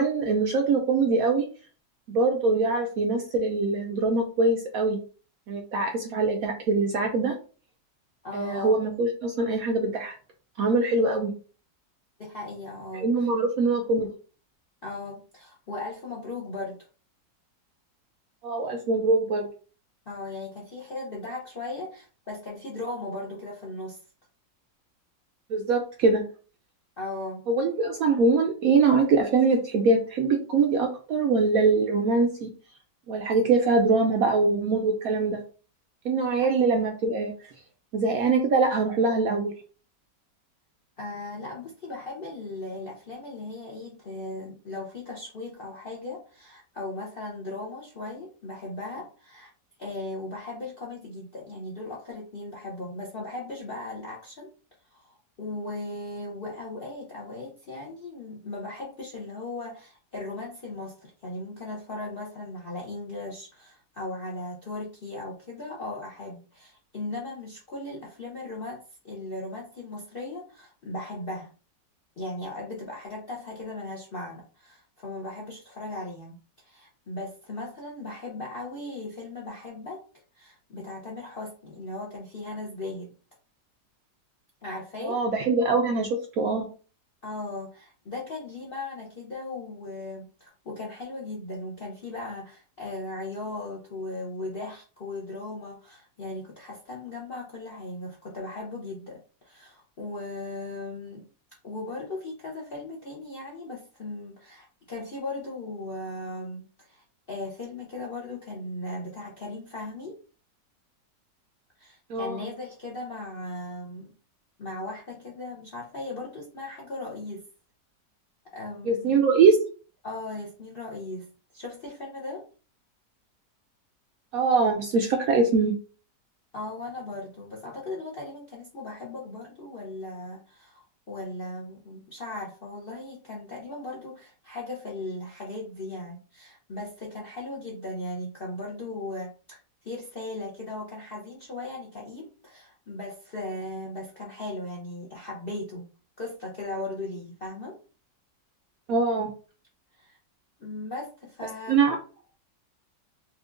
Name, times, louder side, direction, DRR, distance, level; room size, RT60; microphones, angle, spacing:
voice 1, 0.0-1.5 2.1-5.0 5.5-7.3 8.3-10.1 10.6-11.3 12.9-14.1 18.4-19.5 25.5-26.2 27.5-32.5 33.1-35.4 36.0-37.3 37.9-39.5 85.0-86.1 86.4-86.7 112.1-112.4 118.9-119.6 124.3-125.7 148.9-149.3 151.7-152.0, right 3 dB, 70° right, 3 dB, 0.8 m, -23 dB
voice 2, 8.2-8.8 12.2-13.1 14.8-16.8 20.1-24.0 27.0-27.4 36.4-36.5 41.0-49.5 49.8-54.5 54.9-71.5 72.2-80.0 80.3-83.1 84.6-85.2 87.2-101.3 101.6-110.2 111.8-114.1 114.6-117.4 118.5-119.2 120.0-122.4 126.5-139.6 139.8-145.9 146.2-147.8 149.9-150.2 150.6-151.8, left 2 dB, 60° left, -3 dB, 0.6 m, -37 dB
4.3 x 2.4 x 2.4 m, 0.37 s
omnidirectional pair, 1.9 m